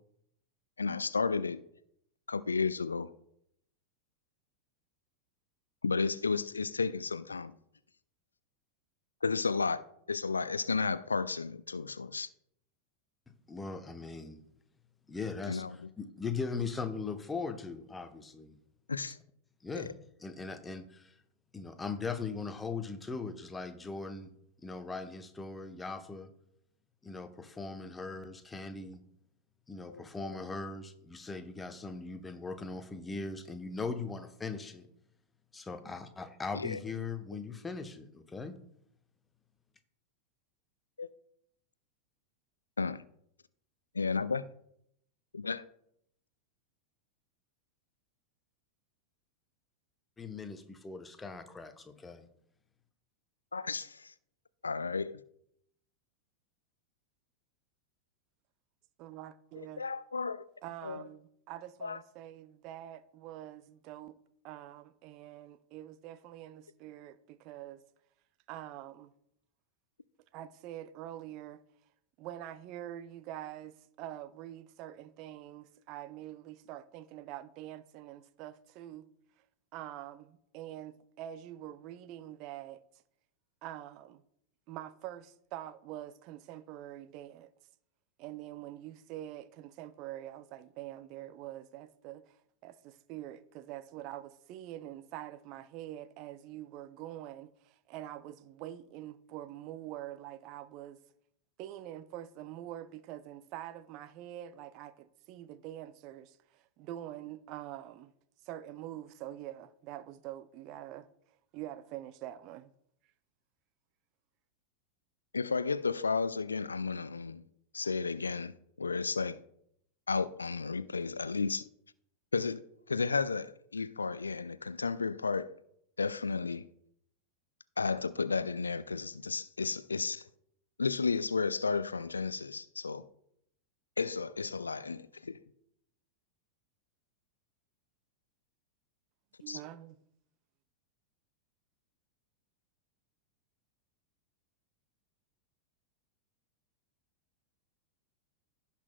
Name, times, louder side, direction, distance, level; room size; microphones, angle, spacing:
voice 1, 0.8-1.6 2.3-3.1 5.8-7.5 9.2-12.3 15.5-15.9 18.9-19.2 19.8-19.9 29.9-30.1 36.5-36.8 41.0-41.1 42.8-43.0 43.9-44.5 45.3-45.7 53.5-54.1 54.6-55.2 59.8-60.4 60.8-61.0 61.8-62.0 115.3-117.4 117.7-119.4 120.1-121.7 122.3-122.6 122.9-125.5 126.0-126.7 127.8-130.3 130.8-133.0 134.0-135.4 139.5-139.6, left 4 dB, 75° left, 0.3 m, -33 dB
voice 2, 13.5-14.4 15.1-15.6 16.0-18.6 19.6-19.9 20.2-21.1 21.5-24.3 24.6-26.3 27.0-29.0 29.7-34.9 35.5-38.6 50.2-52.3, left 4 dB, 10° left, 0.9 m, -39 dB
voice 3, 59.0-59.8 60.6-64.2 64.4-67.8 68.5-69.1 70.3-71.6 72.2-79.1 79.7-82.8 83.6-84.2 84.7-87.5 88.2-92.4 92.6-101.0 101.6-108.1 108.4-111.1 111.5-112.7 139.4-140.0, right 13 dB, 40° right, 0.4 m, -45 dB
16.5 x 5.8 x 2.2 m
figure-of-eight pair, 90°, 0 cm